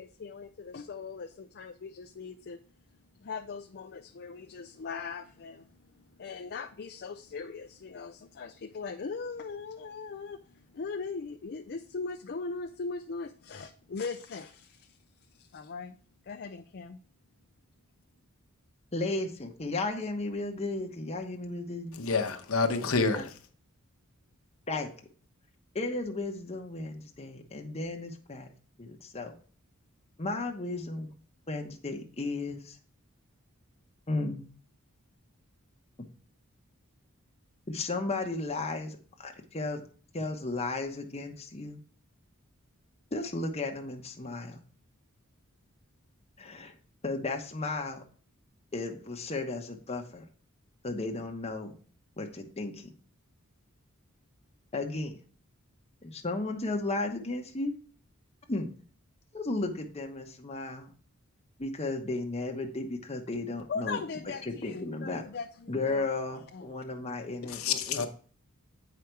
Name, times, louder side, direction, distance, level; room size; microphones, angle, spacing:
voice 1, 0.0-2.6 2.9-16.0 16.2-17.0 63.7-66.1 66.3-66.7, left 4 dB, 50° left, 0.5 m, -40 dB
voice 2, 18.9-21.9 23.1-23.2 24.7-24.9 25.7-28.5 28.8-29.3 30.2-31.1 31.5-32.8 34.1-34.4 37.7-39.8 40.1-41.8 43.1-44.6 46.4-46.7 47.0-48.0 48.7-50.2 50.8-51.7 52.2-52.9 54.7-55.1 56.0-57.7 58.5-58.7 59.3-60.9 61.6-64.0 64.6-65.2 65.7-68.1, left 2 dB, 30° left, 1.0 m, -34 dB
voice 3, 21.9-23.4 67.5-68.1, left 4 dB, 80° left, 0.9 m, -28 dB
8.1 x 4.9 x 4.6 m
head